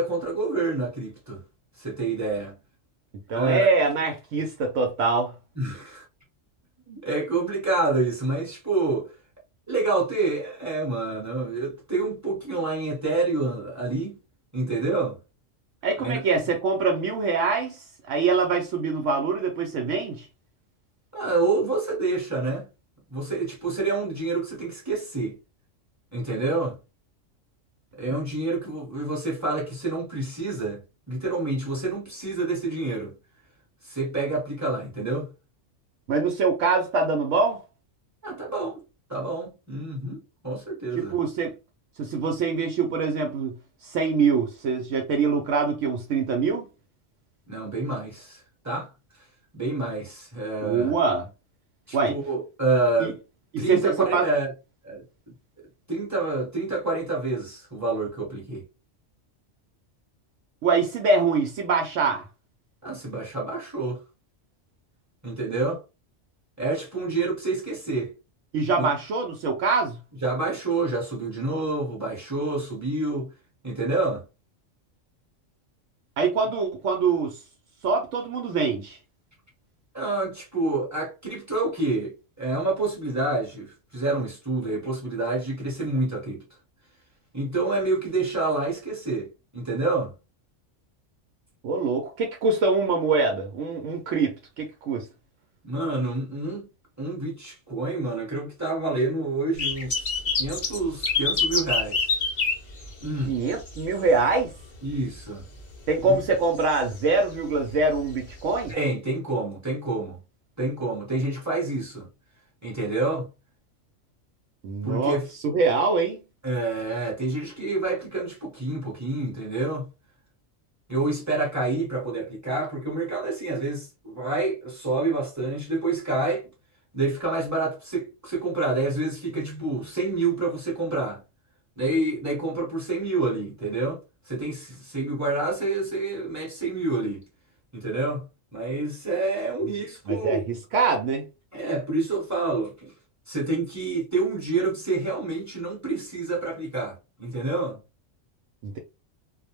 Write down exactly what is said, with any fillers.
contra governo a cripto, pra você ter ideia. Então é, é anarquista total. É complicado isso, mas tipo, legal ter, é, mano, eu tenho um pouquinho lá em Ethereum ali, entendeu? Aí como é, é que é? Você compra mil reais, aí ela vai subir no valor e depois você vende? Ah, ou você deixa, né? Você, tipo, seria um dinheiro que você tem que esquecer, entendeu? É um dinheiro que você fala que você não precisa, literalmente, você não precisa desse dinheiro. Você pega e aplica lá, entendeu? Mas no seu caso tá dando bom? Ah, tá bom, tá bom. Uhum, com certeza. Tipo, você, se você investiu, por exemplo, cem mil, você já teria lucrado o quê? Uns trinta mil? Não, bem mais, tá? Bem mais. É, Boa! Tipo, Ué, uh, e, e trinta, quarenta, trinta, trinta, quarenta vezes o valor que eu apliquei. Ué, e se der ruim, se baixar? Ah, se baixar, baixou. Entendeu? É tipo um dinheiro pra você esquecer. E já baixou no seu caso? Já baixou, já subiu de novo, baixou, subiu, entendeu? Aí quando, quando sobe, todo mundo vende. Ah, tipo, a cripto é o quê? É uma possibilidade, fizeram um estudo aí, possibilidade de crescer muito a cripto. Então é meio que deixar lá e esquecer, entendeu? Ô, louco. O que que custa uma moeda? Um, um cripto, o que que custa? Mano, um, um Bitcoin, mano, eu creio que tá valendo hoje uns quinhentos mil reais. Hum. quinhentos mil reais? Isso. Tem como hum. você comprar zero vírgula zero um Bitcoin? Tem, tem como, tem como. Tem como. Tem gente que faz isso, entendeu? Porque, nossa, surreal, hein? É, tem gente que vai aplicando de pouquinho em pouquinho, entendeu? Eu espero cair para poder aplicar, porque o mercado é assim, às vezes vai, sobe bastante, depois cai, daí fica mais barato para você, você comprar. Daí às vezes fica tipo cem mil para você comprar. Daí, daí compra por cem mil ali, entendeu? Você tem cem mil guardados, você, você mete cem mil ali, entendeu? Mas é um risco. Mas é arriscado, né? É, por isso eu falo, você tem que ter um dinheiro que você realmente não precisa para aplicar, entendeu? Entendi.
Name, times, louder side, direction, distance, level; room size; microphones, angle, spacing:
voice 1, 0.0-1.4 1.8-2.6 3.3-3.7 5.6-6.0 6.9-9.1 9.7-14.2 14.5-15.2 16.0-16.2 21.1-22.7 23.1-25.4 26.1-26.8 28.0-30.8 31.1-33.1 33.8-35.3 38.2-38.8 39.1-41.1 47.5-48.9 49.5-50.9 51.9-53.1 53.6-54.5 54.8-55.0 55.9-58.6 62.8-64.0 65.2-65.8 66.6-68.1 68.8-68.9 70.2-73.3 73.6-74.2 79.9-86.4 87.3-90.1 95.6-96.7 97.0-102.1 103.0-103.3 104.8-105.5 106.1-106.2 108.7-110.2 110.6-112.1 112.6-113.3 114.8-115.3 116.4-119.9 120.9-126.4 126.9-131.2 131.8-134.0 134.3-137.2 137.7-138.2 138.5-140.4 141.5-142.9 143.3-147.8, right 3 dB, 15° right, 0.9 m, -28 dB
voice 2, 3.3-5.3 15.8-20.3 36.1-37.6 41.0-41.5 42.0-43.5 43.8-46.7 50.6-51.3 51.9-52.2 53.0-53.1 53.5-54.3 60.6-62.2 68.5-70.0 76.2-77.4 77.8-79.0 91.6-95.1 103.2-104.5 105.9-108.7 114.6-115.2 115.4-116.2 139.6-139.8 140.1-140.4 140.7-141.3 148.6-148.8, right 4 dB, 75° right, 0.9 m, -24 dB
sound 1, 99.6-103.8 104.0-104.4 104.8-104.9 106.2-106.3 106.7-106.8 107.9-108.0 108.7-108.8, left 4 dB, 45° left, 0.6 m, -25 dB
2.4 x 2.0 x 2.9 m
omnidirectional pair, 1.3 m